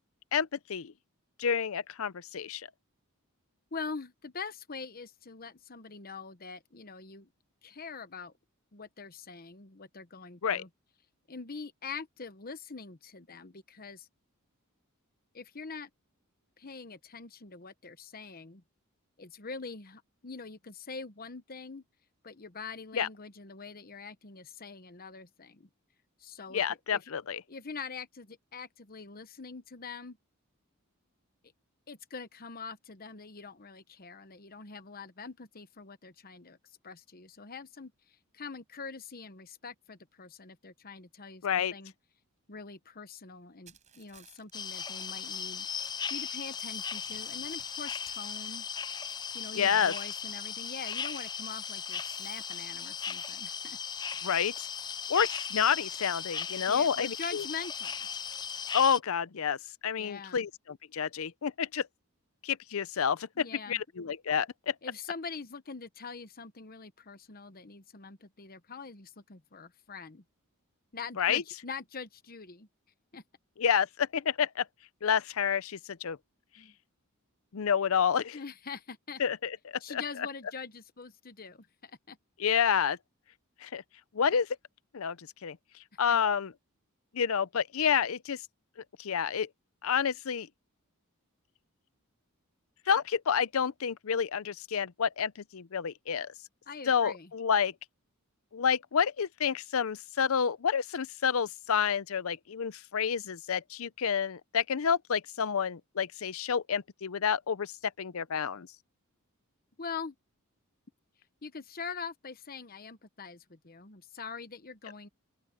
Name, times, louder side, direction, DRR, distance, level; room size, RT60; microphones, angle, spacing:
voice 1, 0.3-0.9 1.4-2.7 10.4-10.6 22.9-23.1 26.5-27.4 41.4-41.7 49.6-49.9 54.2-54.7 55.1-57.4 58.7-59.6 59.8-61.9 62.4-64.7 71.2-71.4 73.6-74.7 75.0-76.2 77.5-78.4 79.2-79.6 79.9-80.3 82.4-83.0 83.6-83.8 84.1-84.5 84.9-85.6 86.0-86.5 87.1-88.4 89.0-89.5 89.8-90.5 92.9-96.3 96.9-97.7 98.5-107.7 108.0-108.7, left 7 dB, 65° left, 0.6 m, -29 dB
voice 2, 3.7-7.3 7.6-8.3 8.7-10.7 11.3-14.1 15.3-15.9 16.6-18.6 19.2-21.8 22.2-25.7 26.2-26.6 26.9-27.1 27.5-30.2 31.9-36.6 36.8-41.9 42.5-45.7 46.1-48.7 49.3-53.8 56.7-58.1 60.0-60.5 63.4-63.8 64.8-70.2 70.9-72.7 73.1-73.2 76.6-76.7 78.3-79.2 79.8-82.2 86.1-86.2 96.7-97.3 109.8-110.2 111.4-115.1, left 5 dB, 40° left, 1.1 m, -44 dB
sound 1, 43.7-44.5 45.0-45.1 45.4-46.5 46.9-48.3, right 7 dB, 35° right, 5.9 m, -59 dB
sound 2, 44.5-59.0, left 7 dB, 20° left, 0.3 m, -37 dB
open air
head